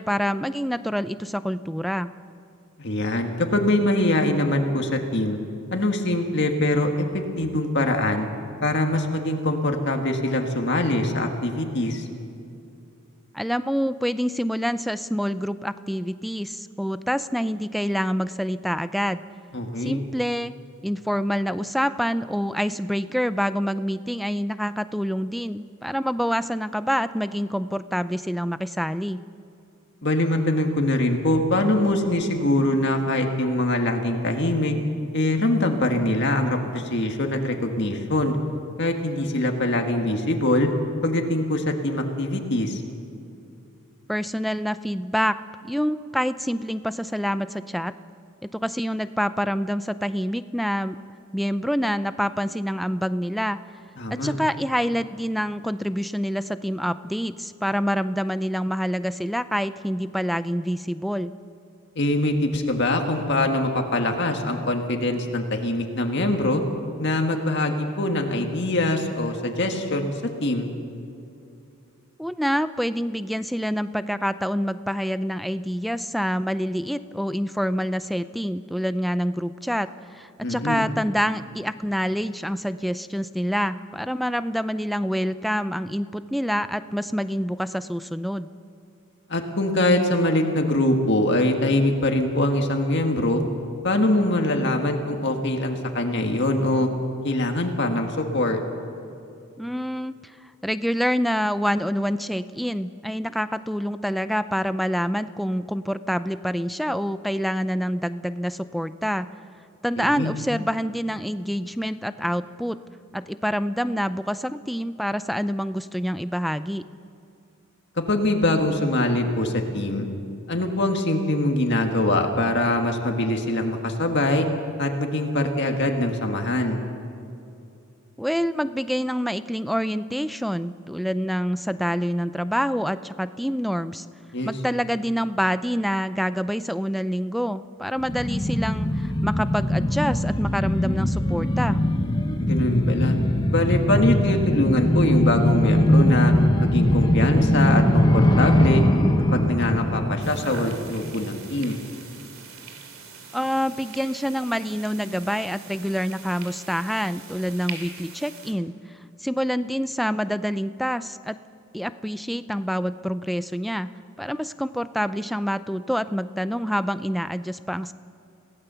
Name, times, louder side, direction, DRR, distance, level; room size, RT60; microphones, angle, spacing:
voice 1, 0.0-2.1 13.3-19.2 19.8-20.6 20.8-29.2 44.1-47.9 48.4-51.0 51.3-53.6 54.1-61.3 72.2-88.5 99.6-100.1 100.6-109.3 109.8-112.8 113.1-116.9 128.2-134.1 134.5-141.8 153.3-158.7 159.2-161.4 161.7-163.9 164.2-167.9, equal, ahead, 12 dB, 0.4 m, -26 dB
voice 2, 2.8-5.4 5.7-6.9 7.4-8.3 8.6-12.1 19.5-20.0 30.0-34.8 35.1-38.4 38.8-40.7 41.0-42.8 54.0-54.4 62.0-66.6 67.0-70.1 70.4-70.7 80.4-80.9 89.3-93.4 93.8-96.9 97.2-98.6 110.0-110.3 118.1-120.1 120.5-124.5 124.8-126.8 134.3-134.5 142.4-143.2 143.5-146.3 146.6-148.8 149.3-151.8, left 1 dB, 55° left, 3 dB, 1.8 m, -23 dB
sound 1, 138.0-151.2 151.6-151.7, left 1 dB, 20° left, 1.0 m, -21 dB
sound 2, 150.2-158.5, right 5 dB, 85° right, 2.7 m, -42 dB
27.0 x 17.5 x 6.9 m, 2.5 s
head